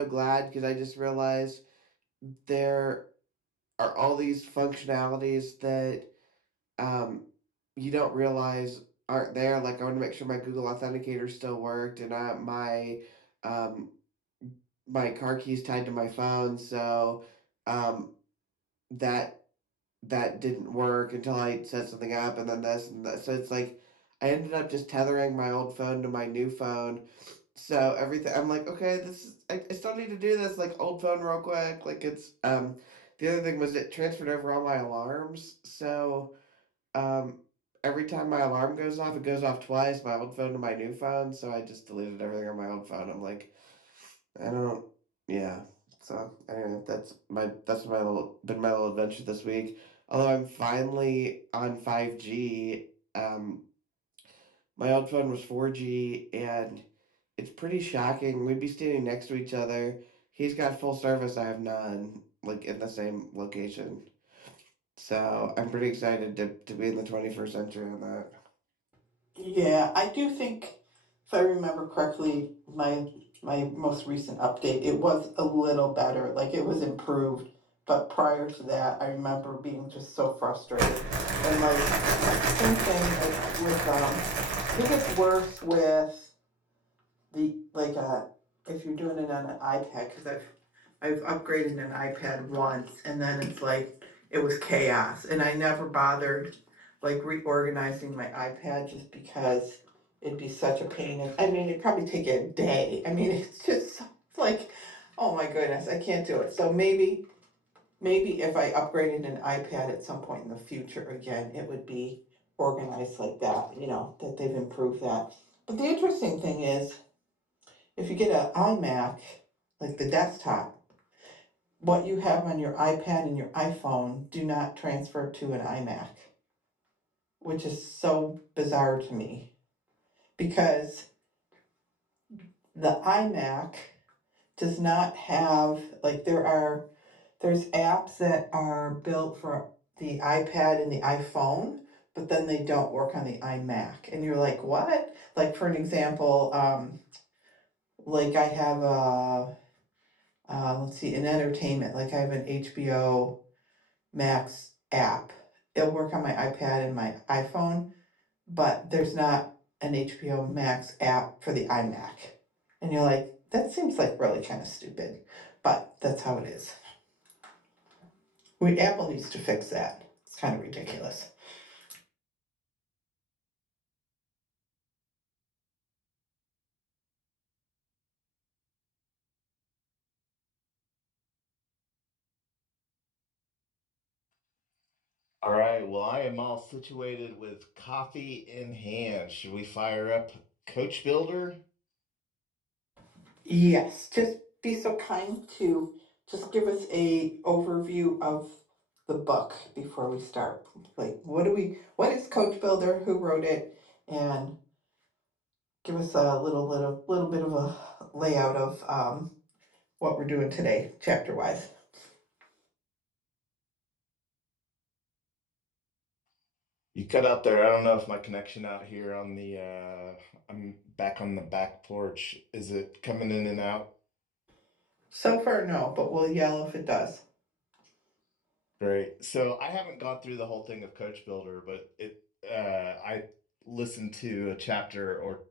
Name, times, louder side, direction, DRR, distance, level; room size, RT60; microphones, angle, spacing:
voice 1, 0.0-1.6 2.2-3.0 3.8-6.0 6.8-7.2 7.8-8.8 9.1-13.2 13.4-13.8 14.4-14.5 14.9-17.3 17.7-18.0 18.9-19.3 20.0-23.7 24.2-36.2 36.9-37.3 37.8-44.8 45.3-45.6 46.0-47.0 47.3-52.8 53.1-53.6 54.8-56.8 57.4-59.9 60.4-64.0 64.3-64.5 65.0-68.3, right 5 dB, 45° right, 3 dB, 0.5 m, -31 dB
voice 2, 69.4-70.7 71.3-73.0 73.4-77.4 77.9-81.8 82.2-84.2 84.7-86.2 87.3-88.2 88.7-90.5 91.0-96.5 97.0-99.8 100.2-104.0 104.3-107.2 108.0-112.1 112.6-115.2 115.7-117.0 118.0-119.4 119.8-120.7 121.2-121.4 121.8-126.1 127.4-129.4 130.4-131.0 132.3-132.4 132.7-133.9 134.6-136.8 137.4-139.6 140.0-141.8 142.1-146.9 148.1-149.5 150.5-153.3 154.1-155.4 155.7-157.8 158.5-159.4 159.8-162.3 162.8-163.2 163.5-166.9 167.4-167.5 168.6-169.9 170.3-171.8 193.4-194.3 194.6-195.8 196.3-198.4 199.1-200.5 201.0-203.6 204.1-204.5 205.8-209.2 210.0-212.1 225.1-227.2, right 1 dB, 10° right, -3 dB, 1.4 m, -28 dB
Crumpling crinkling, 80.8-85.6, right 3 dB, 85° right, 0.8 m, -29 dB
voice 3, 185.4-190.4 190.7-191.6 217.0-220.7 221.0-223.8 228.8-232.1 232.4-233.2 233.7-235.4, left 4 dB, 40° left, 5 dB, 0.4 m, -31 dB
2.5 x 2.2 x 2.6 m, 0.35 s
cardioid pair, 90°, 20 cm